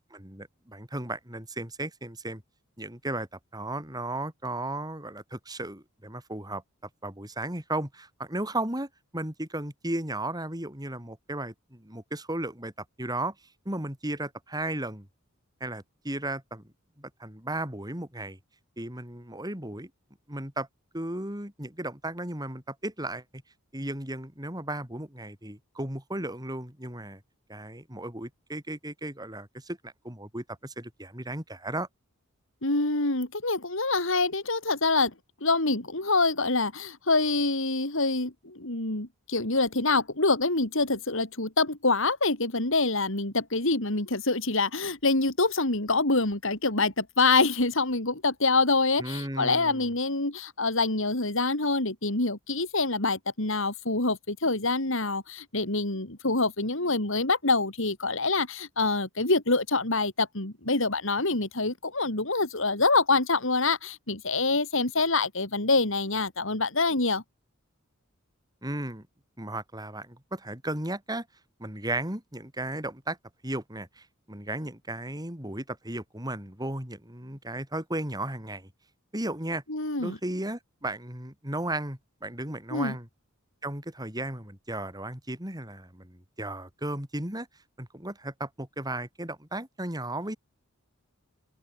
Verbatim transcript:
mình n bản thân bạn nên xem xét xem xem những cái bài tập đó nó có, gọi là, thực sự để mà phù hợp tập vào buổi sáng hay không. Hoặc nếu không á, mình chỉ cần chia nhỏ ra, ví dụ như là một cái bài một cái số lượng bài tập nhiêu đó, nhưng mà mình chia ra tập hai lần, hay là chia ra tầm b thành ba buổi một ngày, thì mình mỗi buổi mình tập cứ những cái động tác đó nhưng mà mình tập ít lại, thì dần dần nếu mà ba buổi một ngày thì cùng một khối lượng luôn, nhưng mà cái mỗi buổi cái cái cái cái, gọi là, cái sức nặng của mỗi buổi tập nó sẽ được giảm đi đáng kể đó. Ừm, cách này cũng rất là hay đấy chứ. Thật ra là do mình cũng hơi, gọi là, hơi hơi, ừm, kiểu như là, thế nào cũng được ấy, mình chưa thật sự là chú tâm quá về cái vấn đề là mình tập cái gì, mà mình thật sự chỉ là lên YouTube xong mình gõ bừa một cái, kiểu, bài tập vai, thế xong mình cũng tập theo thôi ấy. Có lẽ là mình Ừm. nên, ờ, dành nhiều thời gian hơn để tìm hiểu kỹ xem là bài tập nào phù hợp với thời gian nào để mình phù hợp với những người mới bắt đầu thì có lẽ là, ờ, cái việc lựa chọn bài tập, ừm, bây giờ bạn nói mình mới thấy cũng là đúng thật sự là rất là quan trọng luôn á. Mình sẽ xem xét lại cái vấn đề này nha. Cảm ơn bạn rất là nhiều. Ừm, mà hoặc là bạn cũng có thể cân nhắc á, mình gắn những cái động tác tập thể dục nè, mình gắn những cái buổi tập thể dục của mình vô những cái thói quen nhỏ hàng ngày. Ví dụ nha, đôi Ừm. khi á, bạn nấu ăn, bạn đứng bạn nấu Ừm. ăn, trong cái thời gian mà mình chờ đồ ăn chín hay là mình chờ cơm chín á, mình cũng có thể tập một cái vài cái động tác nho nhỏ ví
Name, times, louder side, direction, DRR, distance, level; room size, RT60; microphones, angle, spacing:
voice 1, 0.1-2.4 2.8-3.3 3.5-6.6 7.0-12.7 13.0-13.3 13.6-15.1 15.6-16.6 17.0-18.4 18.8-19.9 20.3-20.7 20.9-23.4 23.7-27.2 27.5-31.9 49.0-49.9 68.6-69.1 69.4-71.3 71.6-73.2 73.4-78.7 79.1-79.6 80.0-83.1 83.6-87.5 87.8-90.4, right 1 dB, 20° right, 6.6 m, -35 dB
voice 2, 32.6-35.1 35.4-67.2 79.7-80.2 82.7-82.9, left 3 dB, 65° left, 3.7 m, -26 dB
open air
head